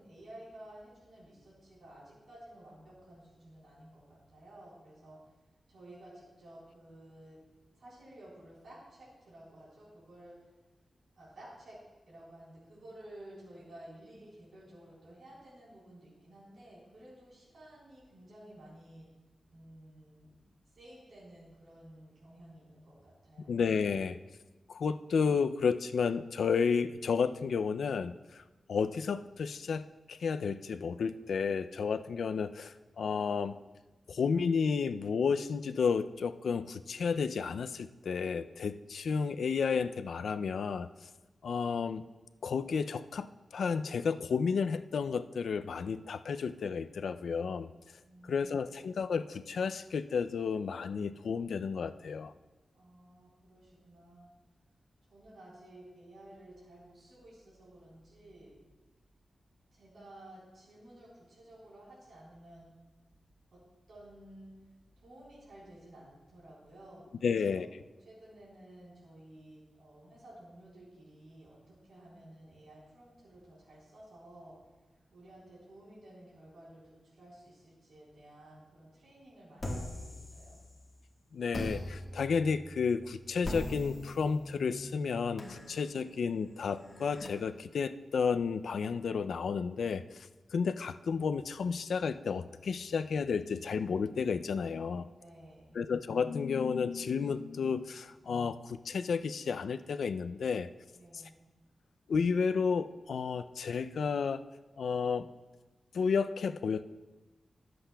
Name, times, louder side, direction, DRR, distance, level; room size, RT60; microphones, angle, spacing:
voice 1, 0.0-5.3 5.7-7.4 7.7-10.5 11.2-11.8 12.1-19.1 19.5-20.4 20.6-23.6 48.0-48.7 52.7-54.3 55.1-58.5 59.7-62.8 63.5-64.6 65.0-67.6 68.0-74.6 74.9-80.6 95.2-95.8 100.9-101.5, right 1 dB, 75° right, -8 dB, 3.7 m, -54 dB
voice 2, 23.5-24.2 24.7-28.4 28.7-33.6 34.1-40.9 41.4-42.0 42.4-47.7 48.3-52.3 67.2-67.8 81.3-95.1 95.8-100.7 102.1-104.4 104.8-105.3 105.9-106.8, left 5 dB, 85° left, 11 dB, 0.4 m, -32 dB
sound 1, 79.6-81.0 81.5-87.3, left 1 dB, 30° left, 1.4 m, -42 dB
23.0 x 7.7 x 2.3 m, 1.2 s
wide cardioid pair, 130°, 0 cm